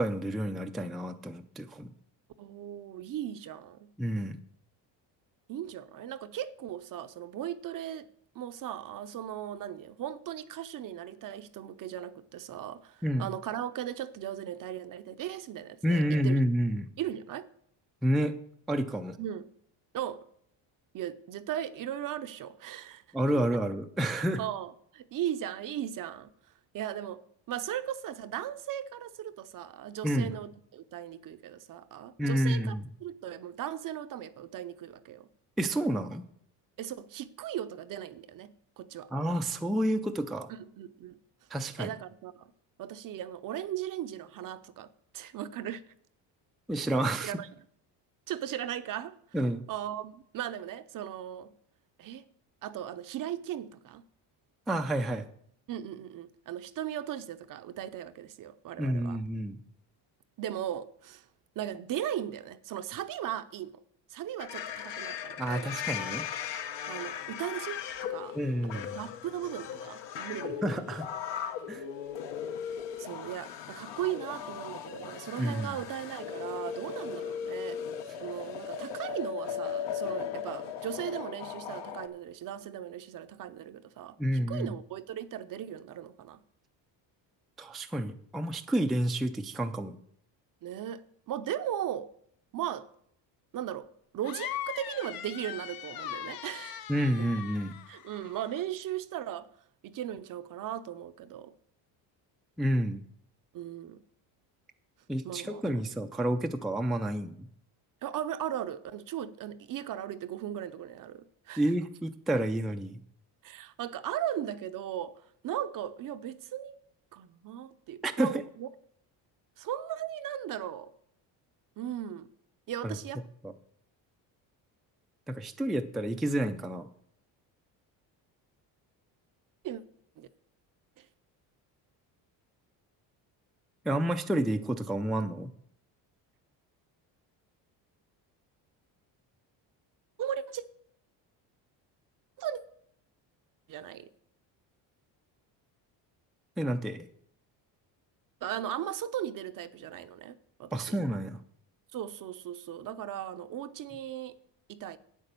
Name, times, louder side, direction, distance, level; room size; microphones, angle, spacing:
voice 1, 0.0-1.9 4.0-4.4 13.0-13.3 15.8-16.9 18.0-18.4 18.7-19.2 23.1-24.4 30.0-30.3 32.2-32.8 35.6-36.2 39.1-40.5 41.5-41.9 46.7-47.3 49.3-49.6 54.7-55.3 58.8-59.6 65.4-66.3 68.3-69.0 70.6-71.1 71.7-71.9 75.4-75.8 84.2-84.7 87.6-90.0 96.9-97.8 102.6-103.0 105.1-107.5 111.6-113.0 118.0-118.3 122.8-123.0 125.3-126.9 133.9-135.5 146.6-147.0 150.7-151.4, right 1 dB, ahead, 0.4 m, -29 dB
voice 2, 2.4-3.9 5.5-8.1 8.3-16.4 17.0-17.5 19.2-19.5 19.9-20.2 20.9-23.0 24.2-26.3 26.7-27.2 27.5-35.3 36.8-39.1 40.6-41.2 41.8-42.5 42.8-44.9 45.1-45.8 47.1-47.5 48.3-49.2 49.7-51.5 52.0-52.2 52.6-54.0 55.7-59.2 60.4-61.2 61.6-63.8 64.1-65.7 66.1-66.2 66.9-68.4 68.6-70.7 73.0-77.8 78.2-86.4 90.6-92.1 92.5-92.9 93.5-93.9 94.1-96.9 97.9-99.5 99.8-101.5 103.5-104.0 105.2-105.8 108.0-111.6 113.4-116.8 117.1-118.7 119.6-120.9 121.8-122.3 122.7-123.2 129.6-129.8 130.2-130.3 131.0-131.1 140.2-140.6 142.4-142.6 143.7-144.1 148.4-151.0 151.9-154.4 154.7-155.0, right 11 dB, 45° right, 0.6 m, -37 dB
sound 1, 64.4-82.1, left 8 dB, 70° left, 1.2 m, -38 dB
sound 2, 94.2-98.6, left 12 dB, 55° left, 0.7 m, -40 dB
8.8 x 8.4 x 6.7 m
cardioid pair, 130°, 44 cm